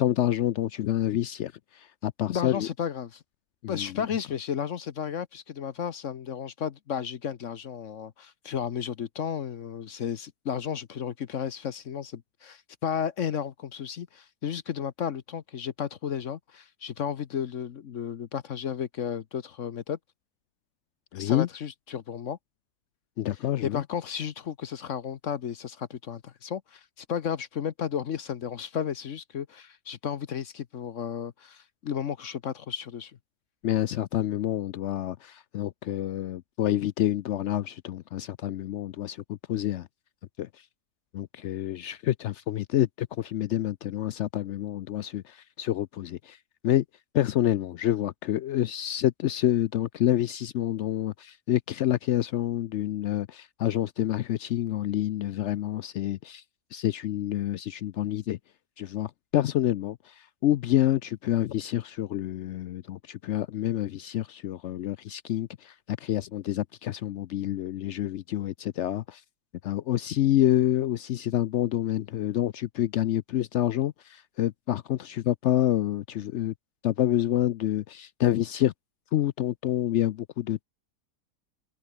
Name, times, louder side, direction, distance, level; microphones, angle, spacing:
voice 1, 0.0-2.7 3.6-4.0 21.1-21.5 23.2-23.8 33.6-39.9 40.4-40.5 41.1-46.4 46.6-46.8 47.1-56.4 56.7-58.4 58.8-69.2 69.6-76.5 76.8-78.7 79.1-80.6, left 12 dB, 75° left, 0.6 m, -28 dB
voice 2, 2.3-3.2 3.7-20.0 21.1-22.4 23.6-33.2, left 8 dB, 55° left, 1.1 m, -33 dB
omnidirectional pair, 1.7 m